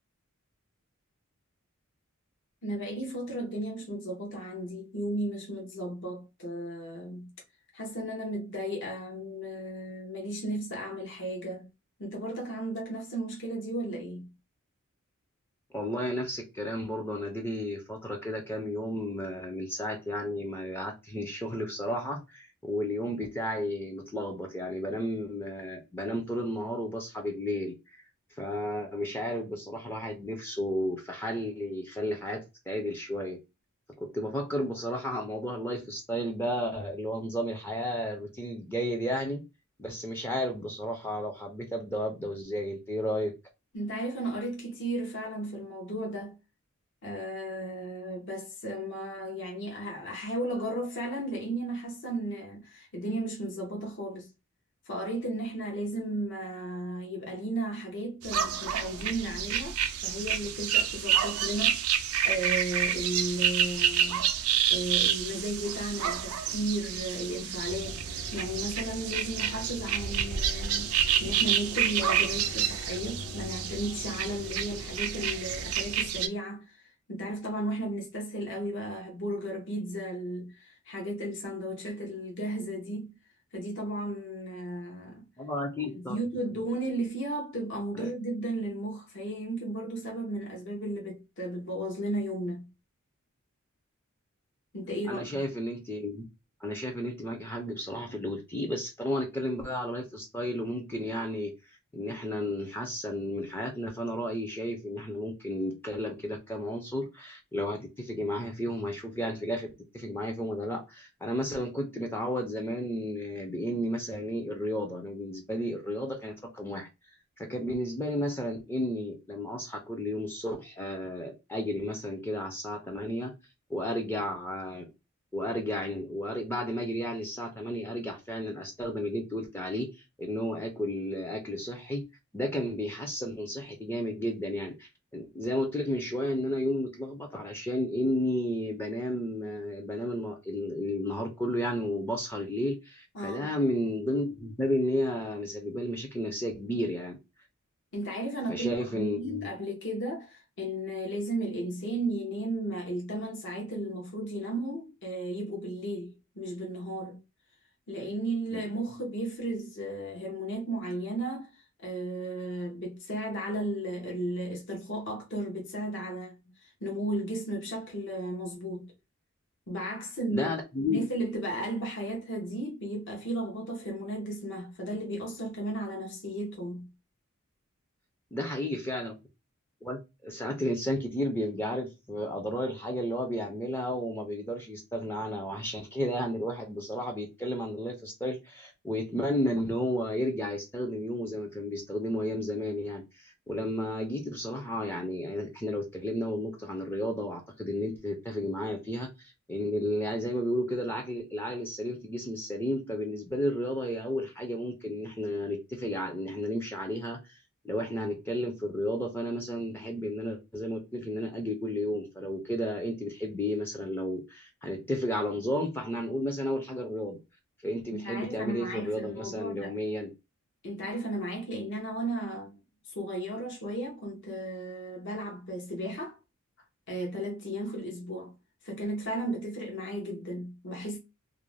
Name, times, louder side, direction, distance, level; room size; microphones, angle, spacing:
voice 1, 2.6-7.3 7.7-11.7 12.0-14.3 43.7-46.4 47.0-54.3 54.9-61.8 62.2-76.8 77.1-83.2 83.5-85.2 85.8-92.7 94.7-95.4 143.1-143.5 147.9-157.2 157.9-161.5 161.8-168.9 169.7-170.5 170.8-176.9 217.9-219.7 220.6-222.6 223.0-226.2 226.9-228.3 228.6-231.0, right 1 dB, 60° left, 0.8 m, -35 dB
voice 2, 15.7-27.7 28.4-33.4 34.0-39.4 39.8-43.3 85.4-86.2 88.0-88.1 95.1-96.2 96.6-101.5 101.9-109.7 109.9-116.9 117.4-123.3 123.7-124.9 125.3-132.0 132.3-147.2 148.5-149.5 158.5-158.6 170.3-171.0 178.3-179.1 179.8-199.1 199.5-207.2 207.6-217.2 217.6-220.1, left 1 dB, 10° left, 0.4 m, -33 dB
sound 1, 58.2-76.3, right 9 dB, 90° right, 0.4 m, -29 dB
sound 2, 67.6-76.1, left 1 dB, 40° left, 1.1 m, -44 dB
2.4 x 2.0 x 3.1 m
head